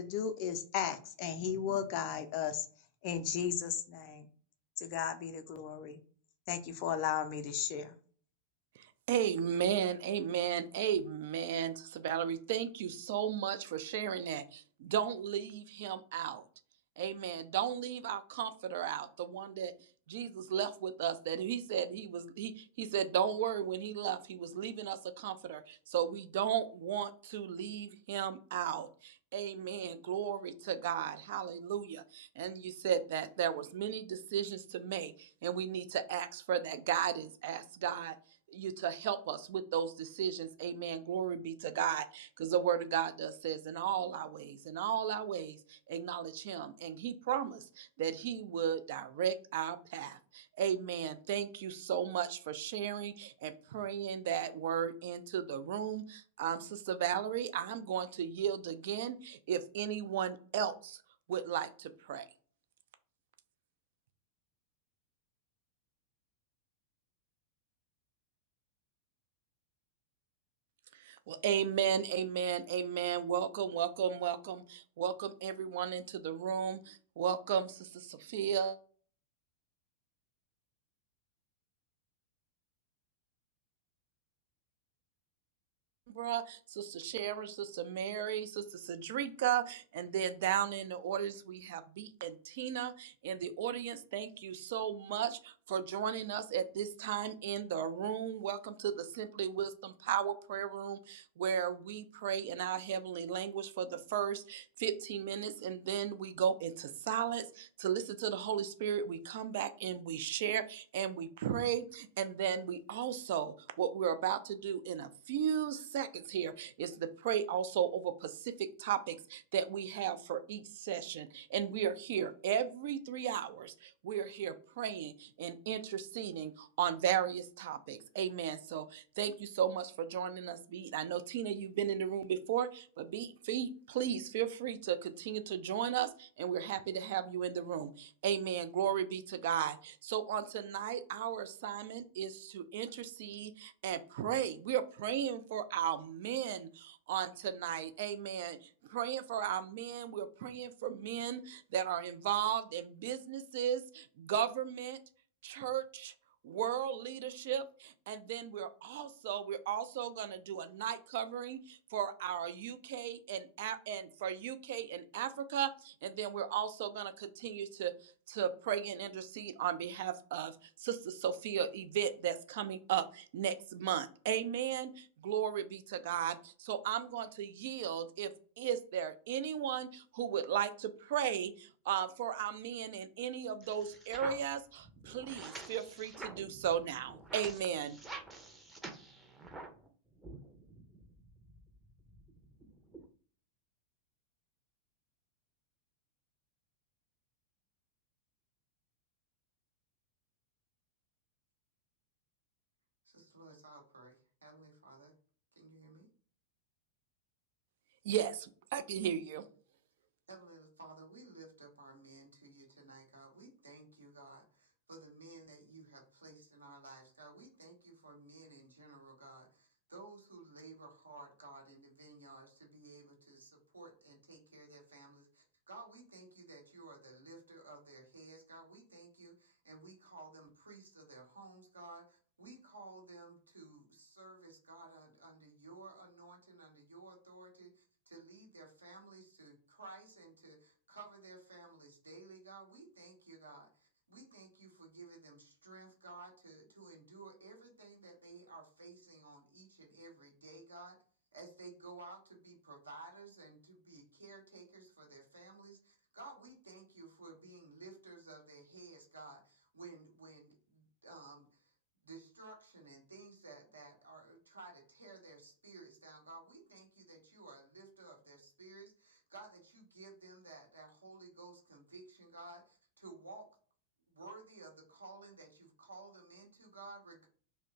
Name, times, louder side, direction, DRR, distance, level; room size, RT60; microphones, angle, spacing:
voice 1, 0.0-2.7 3.0-4.3 4.8-6.0 6.5-8.0, left 9 dB, 45° left, 9 dB, 0.4 m, -35 dB
voice 2, 9.1-16.4 17.0-19.7 20.1-38.2 38.5-61.0 61.3-62.2 71.0-78.8 86.1-155.0 155.4-156.1 156.4-170.5 170.8-188.0 208.0-209.4, right 9 dB, 55° right, 10 dB, 0.3 m, -35 dB
sound 1, 183.6-189.9 190.1-193.1, right 2 dB, 10° right, 0.5 m, -49 dB
voice 3, 203.0-205.1 205.6-206.1 210.3-251.0 251.3-261.7 262.0-273.5 274.1-277.3, right 3 dB, 75° right, 1 dB, 0.8 m, -54 dB
2.8 x 2.1 x 3.7 m, 0.42 s
figure-of-eight pair, 90°, 0 cm